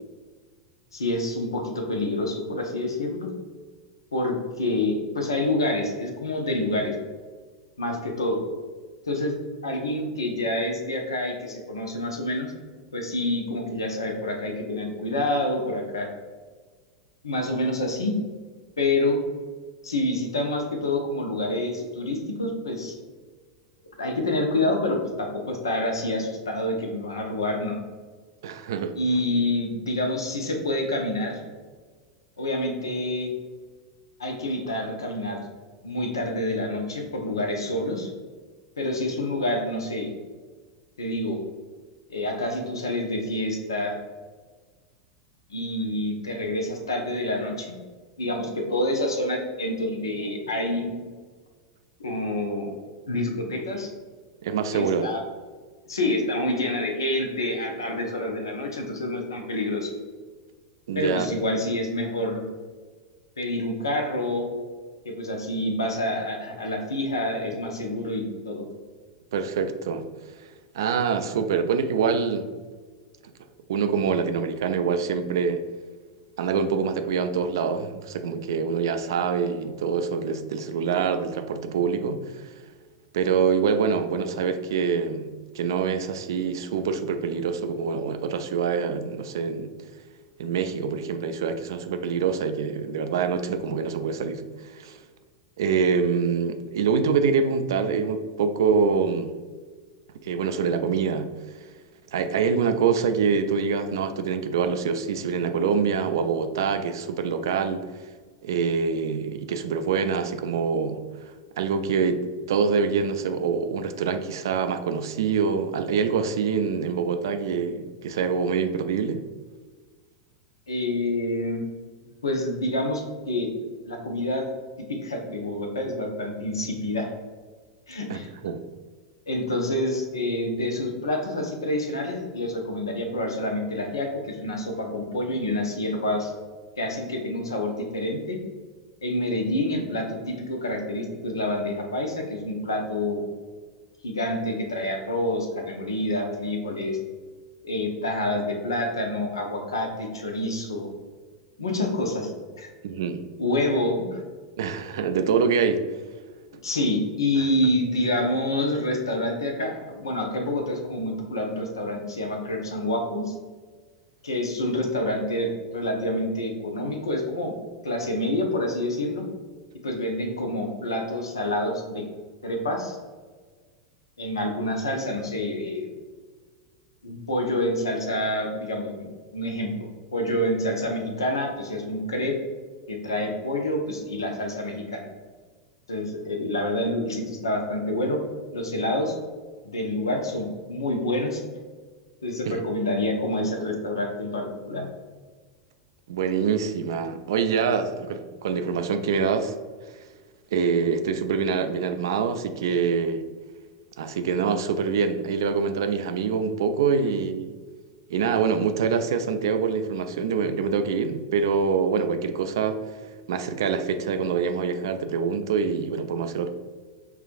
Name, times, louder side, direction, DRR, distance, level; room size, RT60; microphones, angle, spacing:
voice 1, 0.9-3.3 4.1-7.0 7.8-8.4 9.1-9.4 9.6-12.5 12.9-16.1 17.2-18.1 18.8-19.2 19.8-23.0 24.0-27.8 28.9-31.4 32.4-33.3 34.2-35.5 35.8-38.1 38.8-40.1 41.0-41.4 42.1-44.0 45.5-47.8 48.2-51.0 52.0-52.7 53.1-53.9 54.7-55.2 55.9-59.9 60.9-62.5 63.4-64.5 65.0-68.6 120.7-121.6 122.2-123.5 123.8-124.4 124.9-127.1 127.9-128.3 129.3-136.3 136.8-138.4 139.0-143.2 144.0-147.0 147.6-150.9 151.6-152.3 152.6-152.7 153.4-154.2 156.6-163.3 164.2-167.5 167.8-169.2 169.8-172.0 172.4-173.0 174.2-175.9 177.0-182.4 182.9-185.1 185.9-188.2 188.5-189.2 189.6-191.4 192.2-194.9, left 1 dB, 80° left, 3 dB, 0.7 m, -27 dB
voice 2, 28.4-28.9 54.4-55.0 60.9-61.3 69.3-70.1 70.7-72.5 73.7-75.6 76.4-82.5 83.1-85.3 85.5-89.7 90.4-95.0 95.6-99.4 100.2-101.3 102.1-107.8 108.4-111.0 111.6-112.2 112.5-119.2 128.1-128.6 152.8-153.2 154.6-155.8 192.5-192.6 196.1-199.5 200.5-203.2 204.0-207.5 208.1-212.8 213.3-216.5, right 6 dB, 65° right, 8 dB, 0.3 m, -25 dB
5.7 x 2.3 x 2.5 m, 1.4 s
figure-of-eight pair, 90°, 2 cm